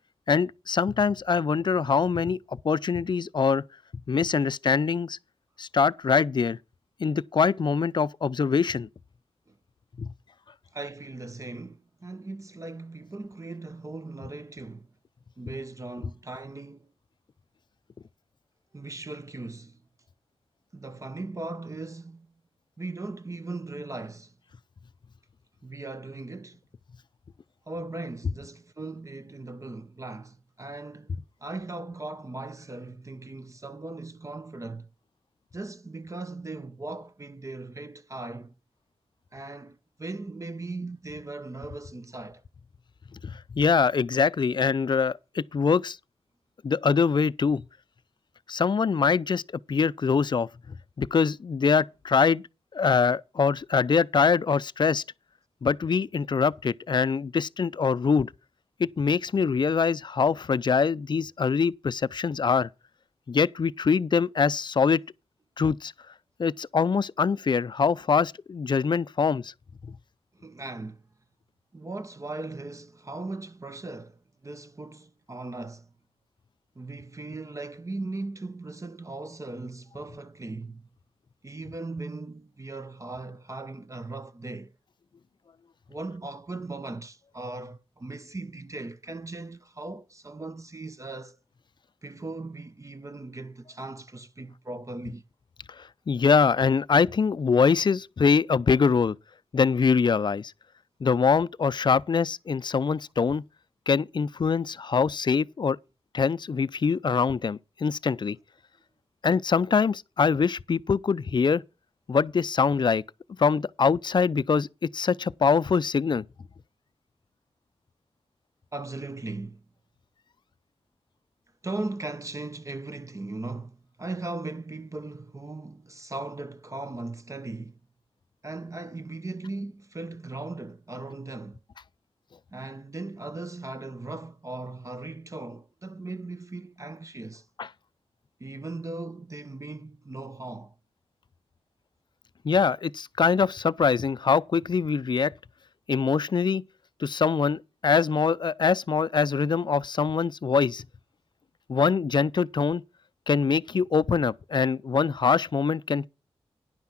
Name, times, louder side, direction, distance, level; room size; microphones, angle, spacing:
voice 1, 0.3-3.6 4.1-5.2 5.6-6.6 7.0-8.9 10.0-10.1 43.2-46.0 46.6-47.6 48.5-49.4 49.7-50.5 51.0-52.4 52.7-55.0 55.6-58.3 58.8-62.7 63.3-65.0 65.6-65.9 66.4-69.5 69.8-69.9 95.8-99.2 99.5-100.5 101.0-103.4 103.9-105.8 106.1-108.4 109.2-111.6 112.1-113.0 113.4-114.7 114.9-116.2 137.6-137.7 142.4-145.3 145.9-146.6 147.0-150.8 151.7-152.8 153.3-156.1, left 5 dB, 45° left, 0.4 m, -24 dB
voice 2, 10.7-14.9 15.4-16.9 18.7-19.8 20.7-22.3 22.8-24.3 25.6-26.6 27.7-34.9 35.5-38.5 39.3-42.4 70.4-71.0 71.7-75.9 76.8-80.8 81.4-84.7 85.9-91.4 92.0-95.2 118.7-119.6 121.6-127.7 128.4-131.6 132.5-137.5 138.4-140.7, right 2 dB, 30° right, 0.7 m, -38 dB
10.5 x 5.7 x 5.8 m
cardioid pair, 60°, 10 cm